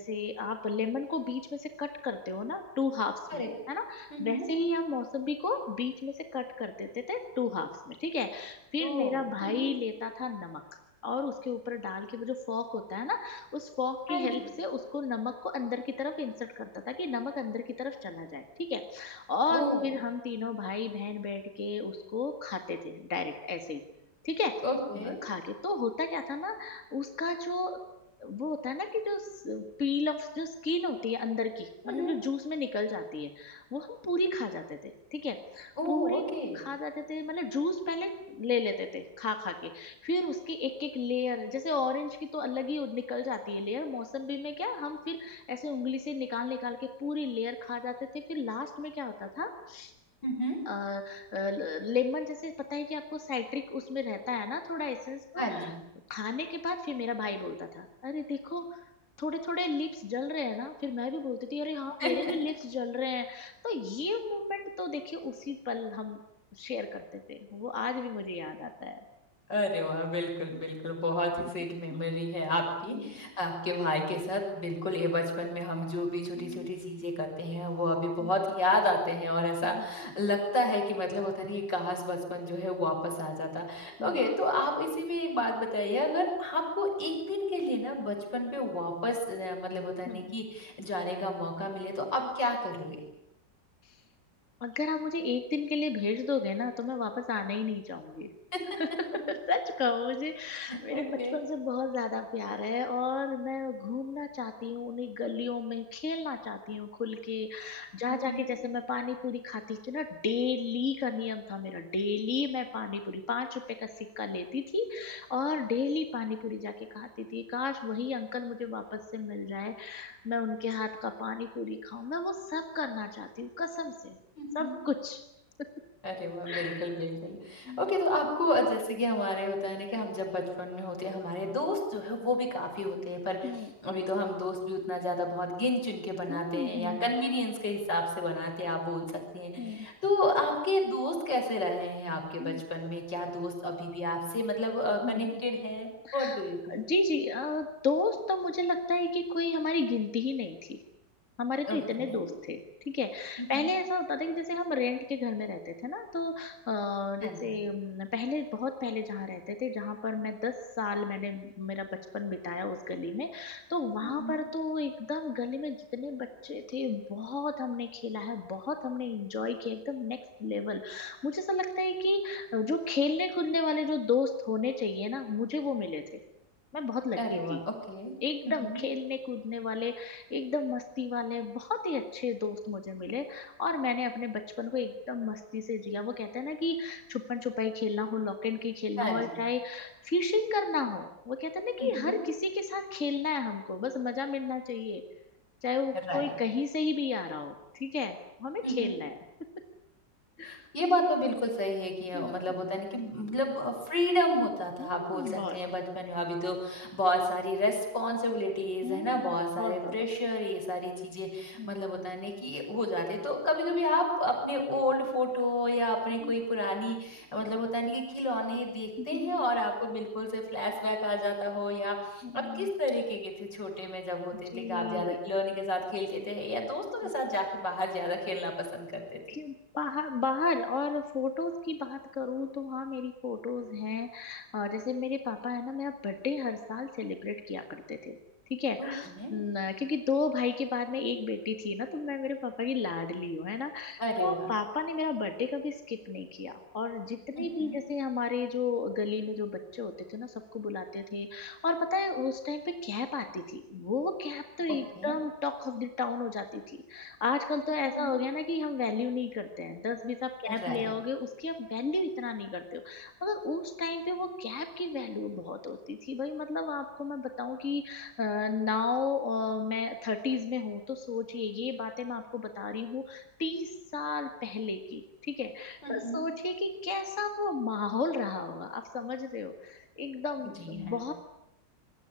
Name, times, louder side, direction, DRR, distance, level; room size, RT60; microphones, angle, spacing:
voice 1, 0.0-23.8 24.2-24.7 24.9-27.8 28.2-36.2 36.5-49.9 50.7-55.7 56.1-58.8 59.2-66.2 66.5-69.0 71.9-72.0 72.9-73.2 76.4-76.7 78.2-78.3 79.6-79.8 84.0-84.3 90.1-90.3 93.8-94.0 94.6-98.3 98.8-124.2 124.5-125.2 126.5-127.0 127.7-127.9 133.4-133.7 136.3-137.0 139.6-139.9 142.4-142.6 145.0-145.3 146.0-146.4 146.7-150.8 151.4-161.9 162.1-176.0 176.7-177.6 178.2-195.0 195.6-199.2 200.4-200.7 202.1-202.4 204.8-205.6 208.8-209.9 211.6-211.8 216.2-216.3 219.0-219.4 222.2-222.7 224.5-225.2 227.0-227.1 229.3-238.2 238.5-281.1, left 4 dB, 45° left, 7 dB, 2.0 m, -33 dB
voice 2, 4.1-4.5 8.8-9.7 14.1-14.5 19.5-19.9 24.6-25.2 31.8-32.1 35.8-36.6 50.2-50.6 55.4-55.8 62.0-62.3 69.5-93.0 98.5-98.6 100.7-101.4 108.1-108.5 124.4-124.8 126.0-146.8 151.7-152.2 153.4-153.7 157.2-157.6 164.0-164.4 177.1-177.6 177.9-178.2 178.6-178.8 189.0-189.4 191.8-192.2 196.0-196.3 198.6-199.0 200.4-229.2 238.8-239.3 244.0-244.5 247.4-247.8 254.7-255.1 257.8-258.1 260.5-260.9 275.8-276.2 280.4-281.0, left 1 dB, 75° left, 4 dB, 6.9 m, -31 dB
26.0 x 21.5 x 9.7 m, 0.83 s
omnidirectional pair, 1.9 m